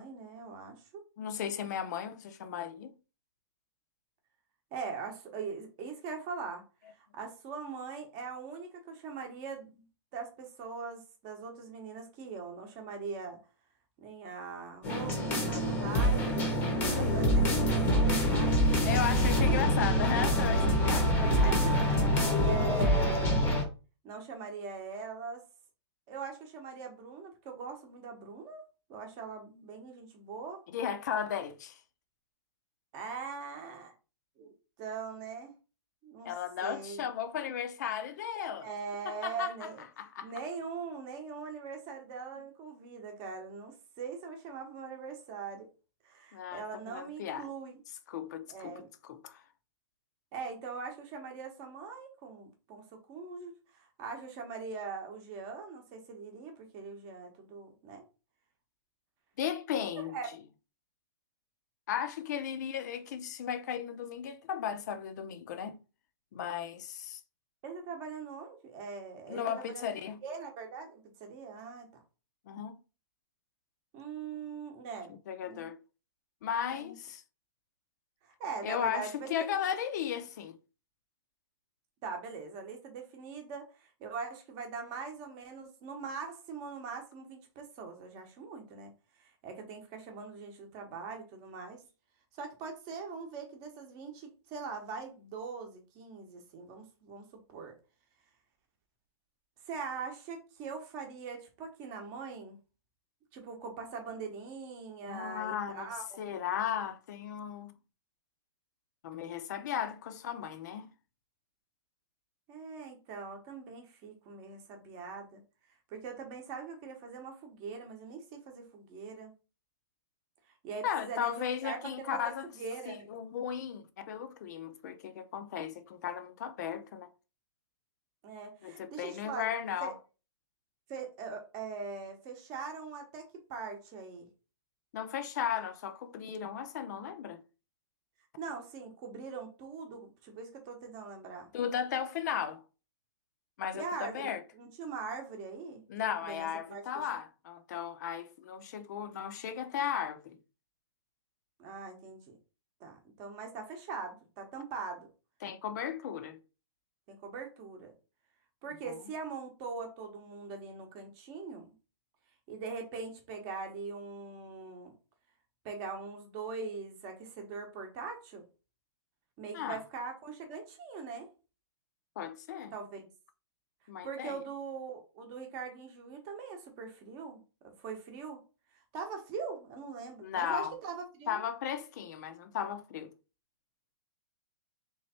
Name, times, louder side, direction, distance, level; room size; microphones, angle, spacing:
voice 1, 0.0-1.0 4.7-6.6 6.9-9.9 10.1-13.4 14.0-16.3 16.9-19.6 21.2-21.7 22.4-23.5 24.0-25.4 26.1-30.6 32.9-33.9 34.4-34.5 34.8-35.5 36.0-36.3 36.6-37.1 38.6-39.8 40.2-45.7 46.0-47.8 48.5-48.9 50.3-58.0 60.1-60.3 67.6-69.9 70.2-71.9 73.9-75.2 75.4-75.6 76.7-76.9 78.2-79.5 82.0-88.9 89.2-91.8 92.3-97.7 99.6-102.6 103.3-106.2 112.5-115.4 115.9-119.3 120.6-123.1 128.2-129.5 129.8-129.9 130.9-134.3 138.4-141.5 143.7-145.8 146.2-146.8 147.1-147.2 151.6-152.4 152.8-155.1 157.1-157.9 158.6-161.7 162.5-164.9 165.6-168.4 169.4-171.3 172.7-173.1 174.0-178.4 178.9-181.4, right 5 dB, 25° right, 0.9 m, -42 dB
voice 2, 1.2-2.9 16.9-17.2 18.8-21.6 30.7-31.8 36.2-38.7 39.0-39.7 40.0-40.3 46.3-47.5 48.1-49.4 59.4-60.2 61.9-65.8 66.3-67.2 69.3-70.2 72.5-72.8 75.1-75.8 76.4-77.2 78.6-80.6 105.1-107.7 109.0-110.9 120.8-122.5 122.9-127.1 128.6-129.9 134.9-137.4 141.5-142.6 143.6-144.4 145.9-150.4 155.4-156.4 158.9-159.0 169.5-169.8 172.2-172.7 173.9-174.4 180.2-180.8 181.3-183.1, left 8 dB, 40° left, 0.5 m, -36 dB
sound 1, 14.8-23.6, equal, 15° left, 0.8 m, -26 dB
3.4 x 3.2 x 4.2 m
hypercardioid pair, 165°, 15 cm